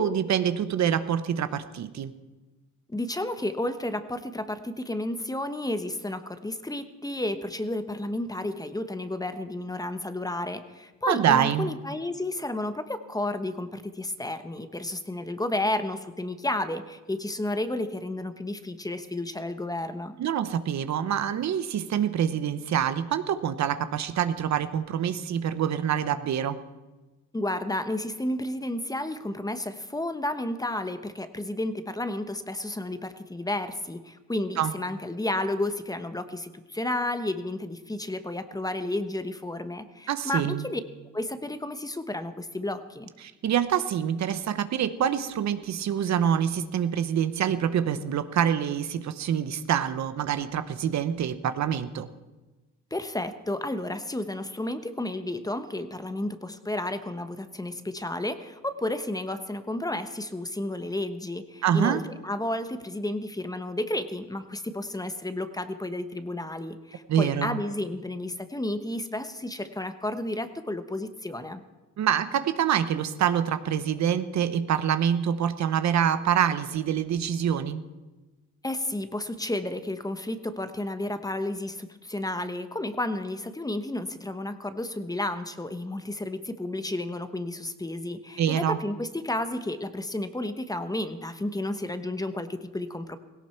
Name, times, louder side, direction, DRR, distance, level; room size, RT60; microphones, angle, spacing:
voice 1, 0.0-2.1 11.1-11.7 20.2-26.6 34.6-34.7 40.1-40.7 43.2-52.1 61.6-62.0 67.1-67.6 72.0-77.8 88.4-88.8, right 9 dB, 65° right, 11 dB, 1.0 m, -26 dB
voice 2, 2.9-20.2 27.3-40.8 41.1-43.1 52.9-71.6 78.6-93.2, left 1 dB, 10° left, 10 dB, 1.0 m, -32 dB
17.0 x 17.0 x 4.5 m, 1.2 s
cardioid pair, 90°, 30 cm